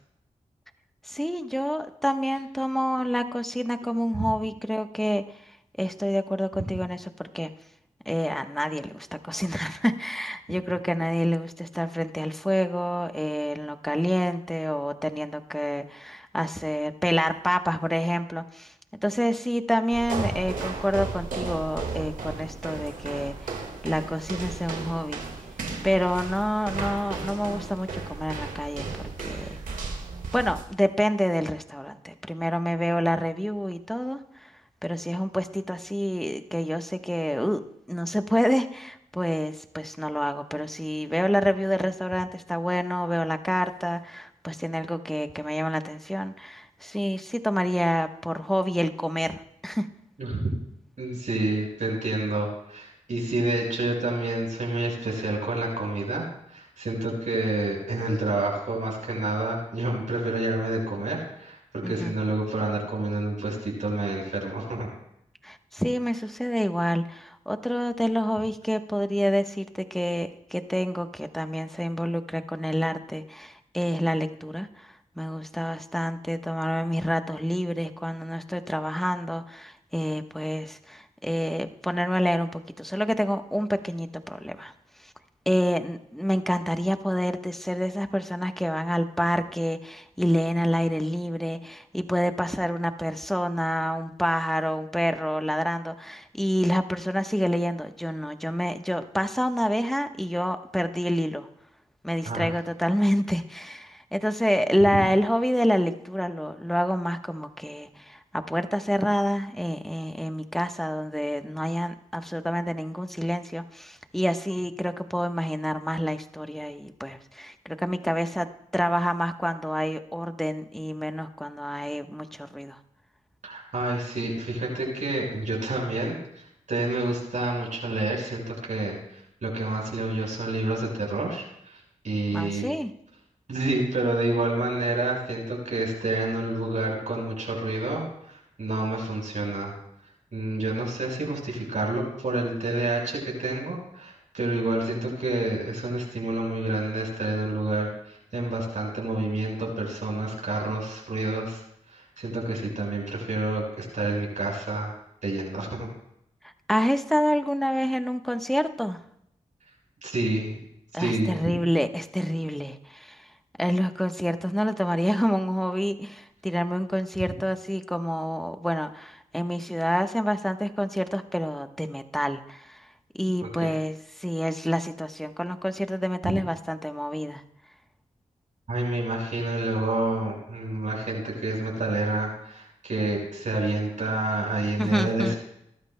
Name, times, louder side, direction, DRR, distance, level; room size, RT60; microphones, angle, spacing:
voice 1, 1.1-5.2 5.8-7.5 8.1-18.7 19.0-23.6 23.8-25.3 25.8-29.6 30.3-34.5 34.8-37.6 37.9-49.9 61.8-62.1 65.4-84.7 85.0-85.1 85.5-101.5 102.0-118.5 118.7-122.8 132.3-132.9 156.7-159.0 160.9-163.3 163.6-172.9 173.1-177.4 184.8-185.4, equal, ahead, 7 dB, 1.1 m, -28 dB
sound 1, 19.9-30.7, right 4 dB, 85° right, 1.7 m, -35 dB
voice 2, 50.2-50.5 51.0-56.2 56.5-64.9 102.3-102.5 123.4-131.8 132.0-132.7 133.5-139.7 140.3-151.6 151.9-154.9 155.2-155.9 160.0-160.6 161.0-161.4 173.4-173.7 178.7-185.4, right 2 dB, 70° right, -2 dB, 5.5 m, -29 dB
22.0 x 12.0 x 2.2 m, 0.76 s
cardioid pair, 40°, 14 cm